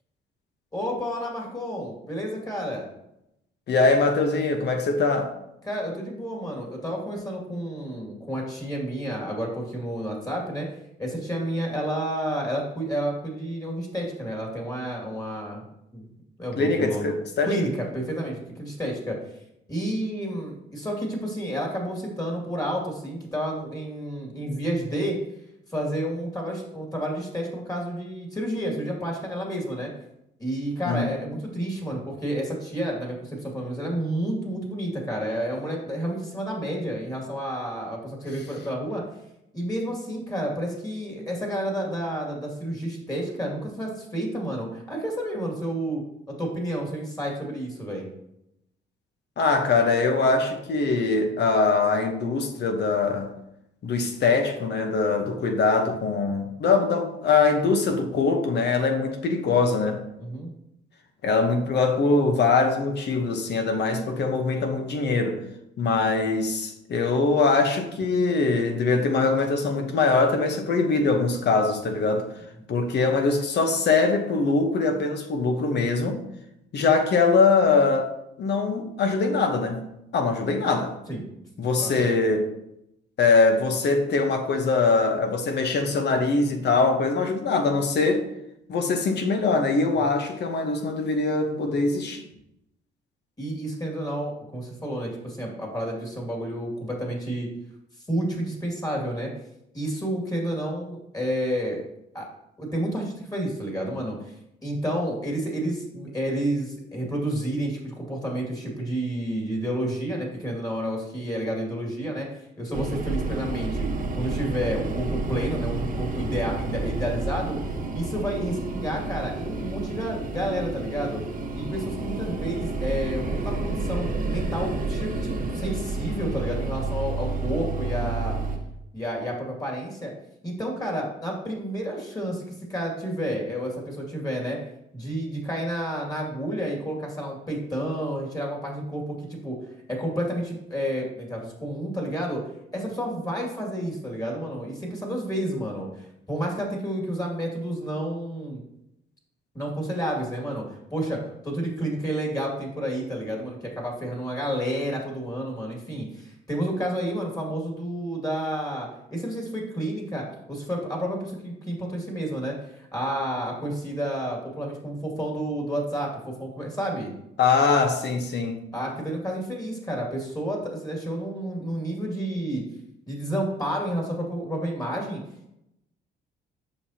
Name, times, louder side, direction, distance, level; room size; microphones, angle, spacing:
voice 1, 0.7-2.9 5.6-10.7 11.0-15.6 15.9-16.1 16.4-17.1 17.4-19.4 19.7-25.2 25.7-29.9 30.4-39.0 39.5-48.1 60.2-60.5 81.1-81.2 81.6-81.9 93.4-97.5 98.1-99.3 99.7-101.8 102.1-102.3 102.6-113.9 114.1-117.6 117.9-121.2 121.5-128.4 128.9-130.1 130.4-134.6 134.9-139.6 139.9-142.4 142.7-148.6 149.5-167.1 168.7-172.6 173.1-175.2, equal, 20° left, 2.4 m, -30 dB
voice 2, 3.7-5.3 16.6-17.5 30.9-31.1 49.4-53.3 53.8-60.0 61.2-65.4 65.8-72.3 72.7-76.2 76.7-78.1 78.4-79.8 80.1-80.9 81.6-82.5 83.2-88.2 88.7-92.2 167.4-168.6, left 4 dB, 60° left, 1.1 m, -22 dB
sound 1, 112.7-128.6, right 3 dB, 45° right, 1.1 m, -30 dB
7.0 x 5.3 x 2.9 m
supercardioid pair, 75°, 20 cm